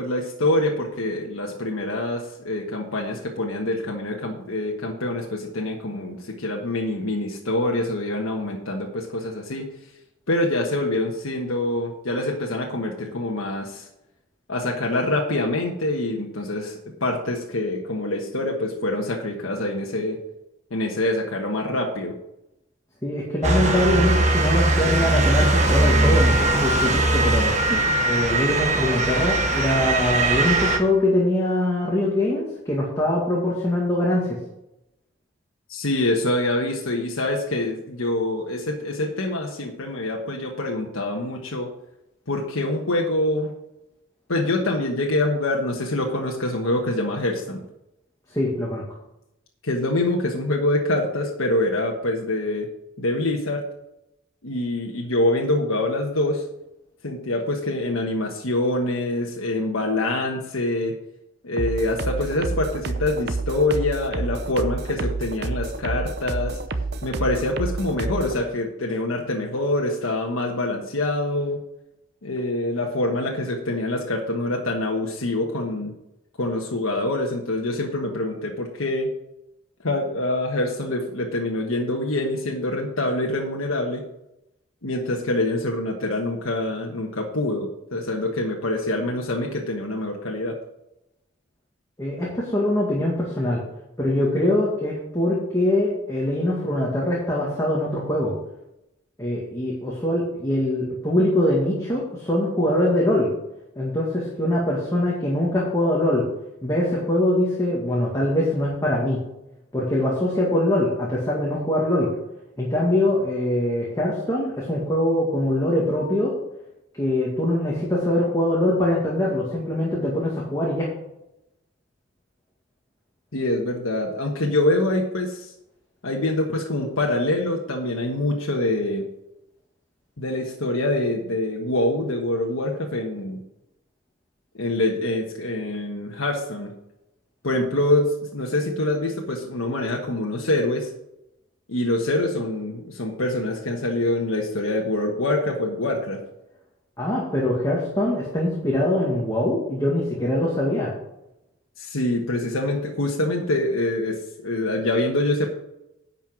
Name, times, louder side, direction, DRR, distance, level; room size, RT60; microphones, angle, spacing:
voice 1, 0.0-9.7 10.3-13.9 14.5-20.2 20.7-22.1 35.7-41.7 42.3-43.5 44.3-47.6 49.6-52.7 53.0-53.6 54.4-56.4 57.0-60.9 61.4-66.6 67.0-71.6 72.2-75.9 76.4-79.1 79.8-84.0 84.8-90.6 123.3-125.5 126.0-129.0 130.2-133.4 134.6-136.7 137.4-140.9 141.7-146.2 151.8-155.5, left 1 dB, 85° left, 0 dB, 1.3 m, -25 dB
voice 2, 23.0-27.8 28.1-34.4 48.3-48.8 92.0-93.6 94.0-98.3 99.2-103.3 103.8-106.2 106.6-109.2 109.7-112.1 112.6-116.3 116.9-120.9 147.0-150.9, left 1 dB, 15° left, -5 dB, 2.0 m, -23 dB
Motor vehicle (road) / Siren, 23.4-30.8, right 2 dB, 35° right, 1.3 m, -20 dB
sound 1, 61.6-68.4, right 3 dB, 50° right, 0.7 m, -29 dB
10.5 x 5.8 x 6.1 m, 0.86 s
head